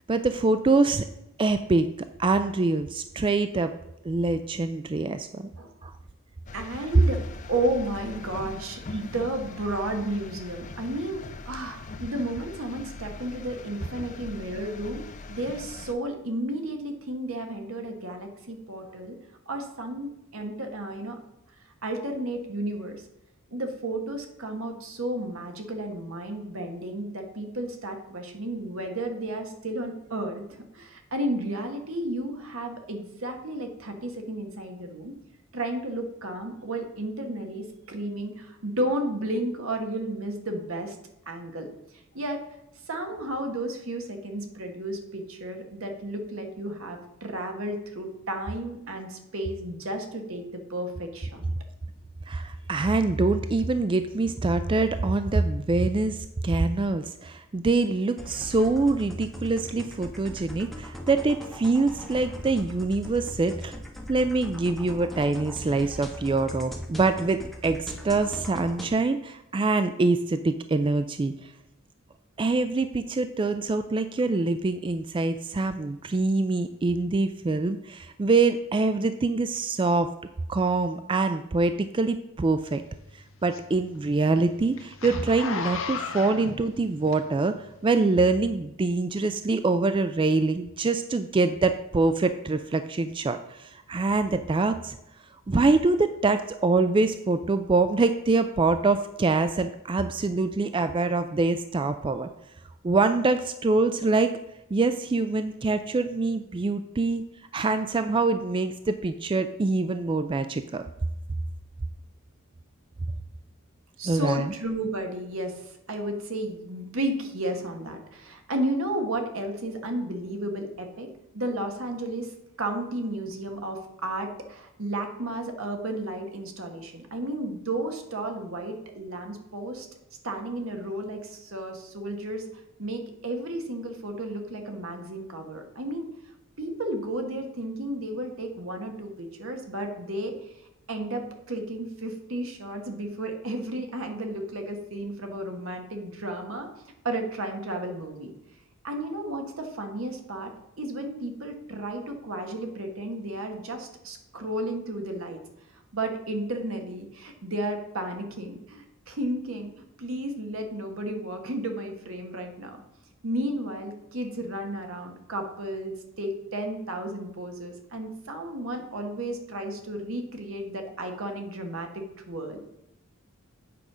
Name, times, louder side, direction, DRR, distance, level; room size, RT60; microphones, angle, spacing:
voice 1, 0.1-1.1 1.4-1.9 2.2-3.7 4.0-5.5 5.8-5.9 52.3-63.8 64.1-71.5 72.4-80.1 80.5-82.8 83.1-95.0 95.5-102.3 102.8-104.3 104.7-107.2 107.5-110.9 114.0-114.5, right 3 dB, 25° right, 10 dB, 0.3 m, -25 dB
sound 1, 6.5-15.9, left 3 dB, 35° left, 0.5 m, -42 dB
voice 2, 6.5-7.2 7.5-19.2 19.5-21.2 21.8-23.0 23.5-35.1 35.5-41.0 41.3-41.7 42.1-42.4 42.9-51.5 114.0-122.3 122.6-129.9 130.2-132.4 132.8-136.1 136.6-140.5 140.9-146.7 147.0-148.3 148.8-150.5 150.8-155.4 155.9-159.7 160.0-162.8 163.2-172.7, right 1 dB, 70° right, 4 dB, 1.5 m, -33 dB
sound 2, 58.2-68.9, equal, ahead, 1.1 m, -39 dB
Zipper (clothing), 82.7-87.6 88.2-88.3, left 5 dB, 65° left, 1.1 m, -35 dB
8.4 x 5.2 x 6.1 m, 0.87 s
head